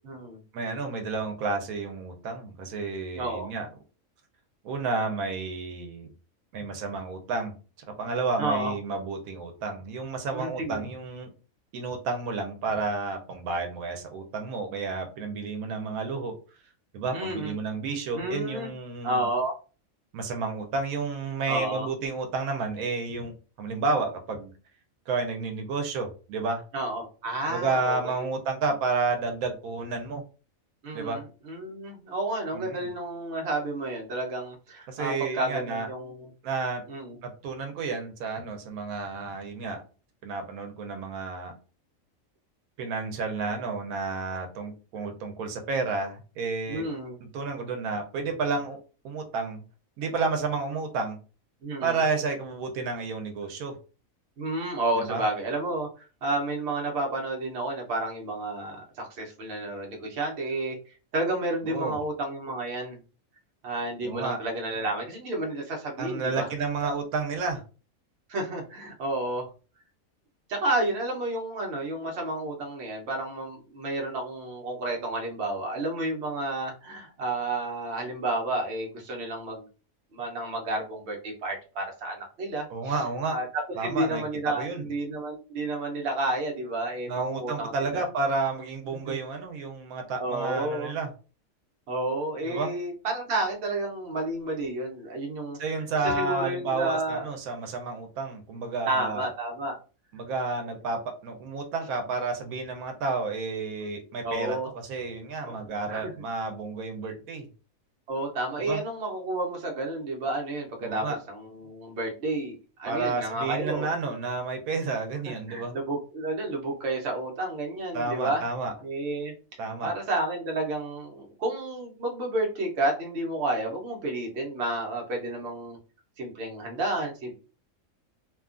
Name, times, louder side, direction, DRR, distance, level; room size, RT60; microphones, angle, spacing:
voice 1, 0.0-0.4 3.1-3.5 8.4-8.7 10.3-10.8 17.1-17.5 18.1-18.7 19.0-19.5 21.5-21.9 26.7-28.3 30.8-36.3 36.9-37.2 46.7-47.2 51.6-52.0 54.4-63.0 63.6-66.5 68.3-69.5 70.5-79.6 80.1-83.0 83.3-83.5 83.8-88.0 89.1-89.2 90.2-90.9 91.9-95.6 96.0-97.3 98.9-99.8 104.2-104.7 105.4-105.5 105.9-106.1 108.1-113.9 115.3-118.4 118.8-119.3 119.8-125.8 126.2-127.4, right 2 dB, 55° right, 1 dB, 0.9 m, -31 dB
voice 2, 0.5-3.7 4.6-6.1 6.5-7.5 8.0-11.3 11.7-16.4 16.9-19.3 20.1-23.3 23.6-24.5 25.1-26.6 27.5-30.2 30.9-31.2 32.5-32.8 34.9-35.9 36.4-36.8 37.2-39.8 40.2-41.5 42.8-46.9 47.2-48.8 49.0-49.6 50.0-51.2 51.8-53.7 55.0-55.2 61.6-62.0 64.0-64.4 66.0-67.6 82.7-83.4 83.8-84.2 84.6-84.8 87.1-91.1 92.4-92.7 95.6-99.3 100.1-107.4 108.6-108.8 110.8-111.2 112.9-115.7 117.9-118.7 119.6-119.9, right 4 dB, 85° right, 5 dB, 1.0 m, -31 dB
2.8 x 2.3 x 2.4 m, 0.35 s
omnidirectional pair, 1.5 m